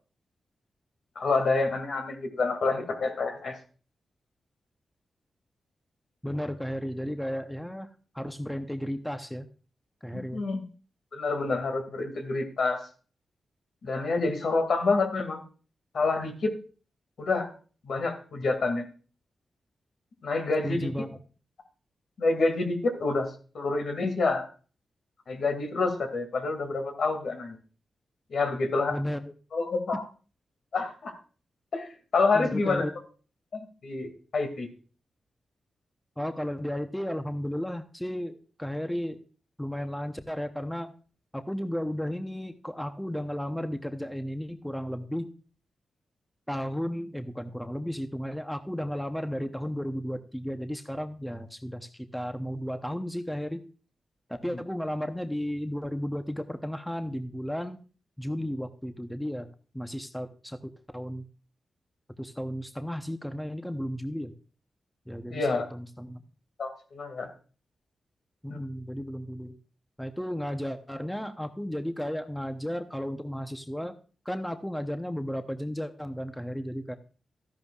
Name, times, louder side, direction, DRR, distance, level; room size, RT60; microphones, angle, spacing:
voice 1, 1.2-3.6 10.3-10.6 11.1-12.9 13.8-15.4 15.9-16.5 17.2-17.5 17.8-18.8 20.2-20.9 22.2-24.5 25.3-27.6 28.3-29.0 29.5-30.0 30.7-31.1 31.7-32.9 33.5-34.7 54.5-54.6 65.3-65.7 66.6-67.3 68.5-68.6, left 3 dB, 75° left, 5 dB, 2.2 m, -28 dB
voice 2, 6.2-7.9 8.1-9.5 10.0-10.4 20.6-21.2 28.9-29.3 32.3-32.9 36.2-39.2 39.6-40.9 41.3-45.4 46.5-53.6 54.3-57.8 58.2-59.5 59.7-61.2 62.2-64.3 65.1-66.2 68.4-69.6 70.0-73.9 74.2-76.9, equal, 5° left, 8 dB, 0.8 m, -34 dB
13.5 x 10.5 x 2.4 m, 0.38 s
cardioid pair, 80°, 0 cm